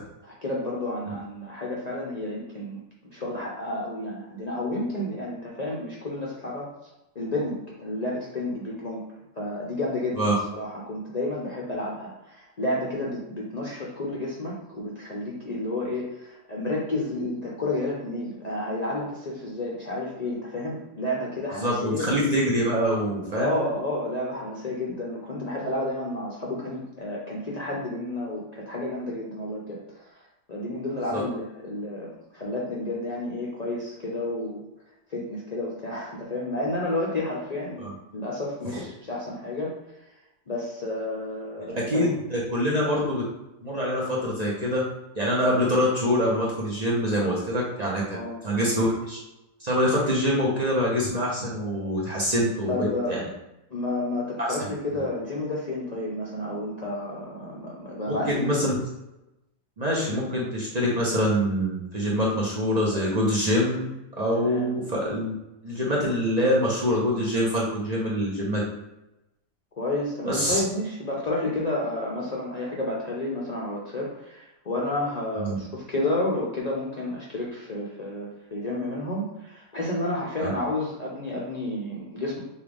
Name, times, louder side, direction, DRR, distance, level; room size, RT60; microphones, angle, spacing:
voice 1, 0.4-2.8 3.1-9.0 9.3-22.1 23.3-30.1 30.5-34.6 35.1-40.1 40.5-42.1 48.1-48.4 52.7-53.2 53.7-58.5 64.3-64.7 69.8-82.4, left 1 dB, 90° left, -4 dB, 0.3 m, -31 dB
voice 2, 21.6-23.6 31.1-31.2 37.8-37.9 41.7-43.2 43.6-44.8 45.2-48.2 48.4-49.2 49.6-53.2 54.4-54.5 58.3-58.7 59.8-63.8 64.2-65.3 65.6-68.6 70.2-70.6 75.3-75.6 80.4-80.5, equal, 35° right, -5 dB, 0.6 m, -25 dB
5.5 x 2.4 x 3.4 m, 0.94 s
omnidirectional pair, 1.7 m